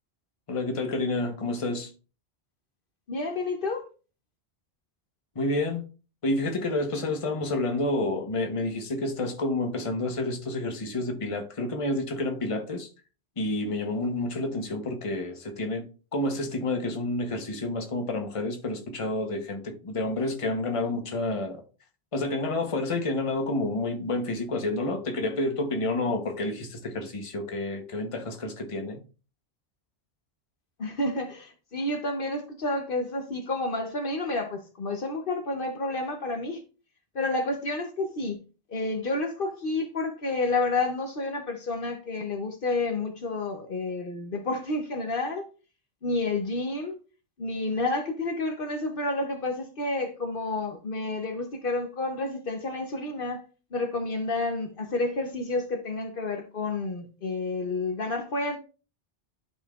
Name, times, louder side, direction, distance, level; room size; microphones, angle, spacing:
voice 1, 0.5-1.9 5.3-5.8 6.2-12.9 13.4-21.6 22.1-29.0, left 2 dB, 35° left, 1.0 m, -29 dB
voice 2, 3.1-3.9 30.8-36.6 37.1-38.4 38.7-45.5 46.0-47.0 47.4-53.4 53.7-58.6, left 2 dB, 60° left, 1.1 m, -30 dB
12.0 x 4.3 x 2.4 m
omnidirectional pair, 1.1 m